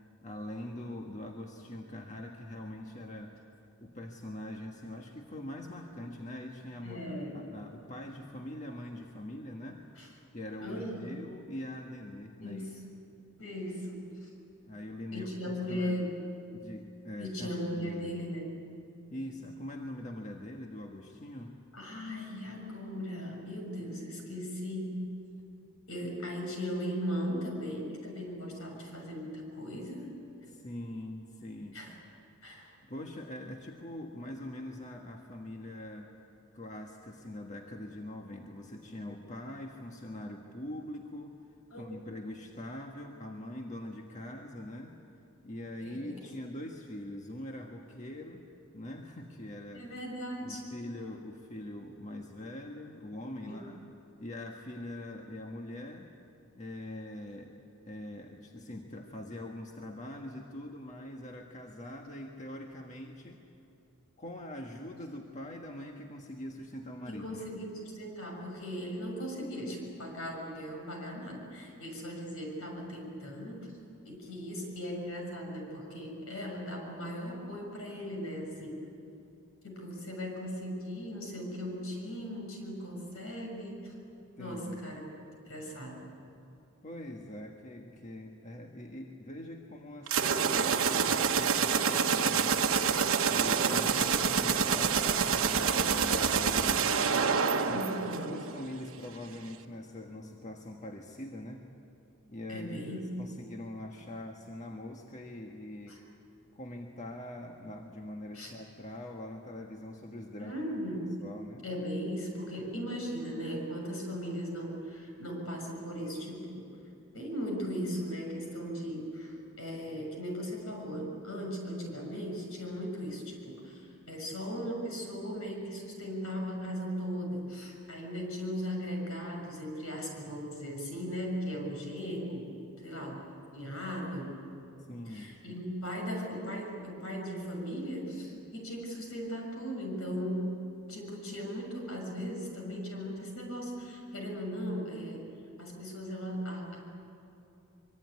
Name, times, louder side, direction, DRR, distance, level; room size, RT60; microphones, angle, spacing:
voice 1, 0.2-3.4 3.8-9.9 10.3-12.7 14.6-16.0 16.5-18.1 19.1-21.6 30.4-31.8 32.4-32.5 32.8-36.1 36.5-41.4 41.8-45.0 45.4-48.4 48.7-49.8 50.4-53.9 54.2-56.1 56.5-57.5 57.9-63.4 64.2-67.5 84.4-85.0 86.8-92.7 93.3-97.3 97.7-97.9 98.2-101.7 102.2-106.0 106.5-110.5 111.2-111.6 134.9-135.6, left 1 dB, 35° left, 1 dB, 1.5 m, -43 dB
voice 2, 6.8-7.4 10.0-10.1 10.6-11.2 12.4-12.8 13.4-14.3 15.1-16.2 17.2-18.5 21.7-25.0 25.9-30.1 31.7-31.9 32.4-32.7 41.7-41.8 45.8-46.2 49.7-50.6 53.5-53.6 67.1-73.7 74.1-78.9 79.6-83.9 84.4-85.1 85.5-86.0 97.7-98.4 102.5-103.1 105.9-106.0 108.3-108.5 110.4-111.1 111.6-116.7 117.1-132.4 132.8-134.4 135.1-140.5 140.9-145.2 145.6-146.8, equal, 70° left, 1 dB, 6.8 m, -38 dB
sound 1, 90.1-98.7, right 6 dB, 65° right, 1.3 m, -27 dB
25.0 x 23.5 x 9.5 m, 2.8 s
head